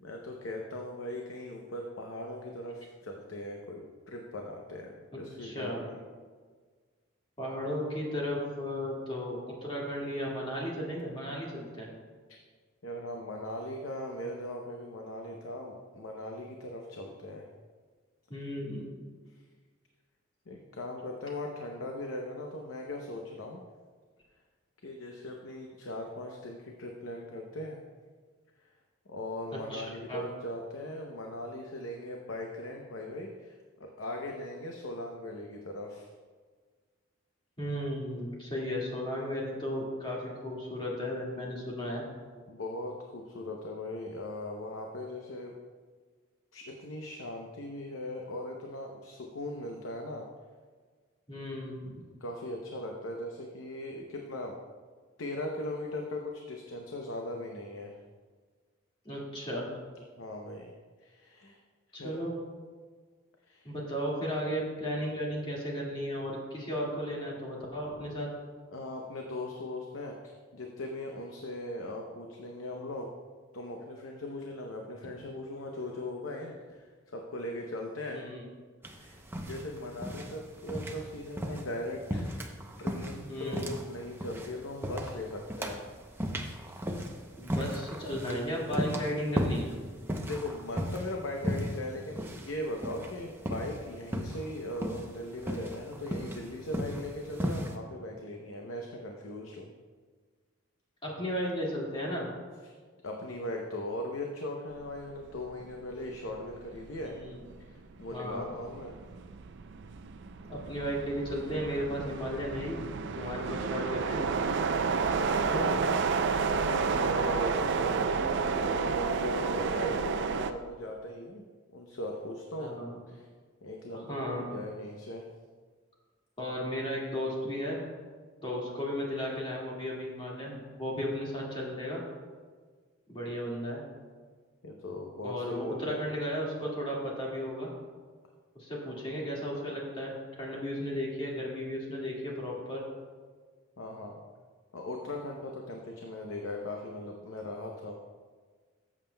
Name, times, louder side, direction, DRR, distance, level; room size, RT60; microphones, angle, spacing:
voice 1, 0.0-6.0 12.8-17.5 20.5-23.6 24.8-27.8 28.6-28.7 29.1-36.1 42.5-45.5 46.5-50.3 52.2-54.6 55.2-58.0 60.2-60.7 61.0-61.6 62.0-62.2 63.5-63.7 68.7-73.1 73.5-78.2 78.9-85.8 90.2-99.7 102.6-102.7 103.0-107.2 107.7-108.9 113.2-113.3 114.7-115.5 116.5-121.4 121.7-122.8 123.1-123.3 123.6-124.2 124.5-125.3 134.6-136.0 143.8-144.2 144.7-147.9, left 1 dB, 65° left, 1 dB, 0.7 m, -39 dB
voice 2, 5.1-5.8 7.4-11.9 18.3-18.9 29.5-29.8 30.1-30.2 37.6-42.0 51.3-52.0 59.0-59.7 61.9-62.4 63.6-68.3 78.1-78.4 83.3-83.7 87.4-89.7 101.0-102.3 107.0-107.4 108.1-108.4 110.5-112.9 113.2-114.3 115.4-115.9 122.6-122.9 123.9-124.5 126.4-127.8 128.4-132.0 133.1-133.8 135.2-137.7 138.6-142.8, equal, 25° left, -4 dB, 1.9 m, -35 dB
sound 1, 78.8-97.7, equal, 10° right, 0.6 m, -36 dB
sound 2, 105.5-105.7 106.1-120.5, right 5 dB, 55° right, 0.4 m, -31 dB
14.0 x 7.3 x 2.2 m, 1.5 s
head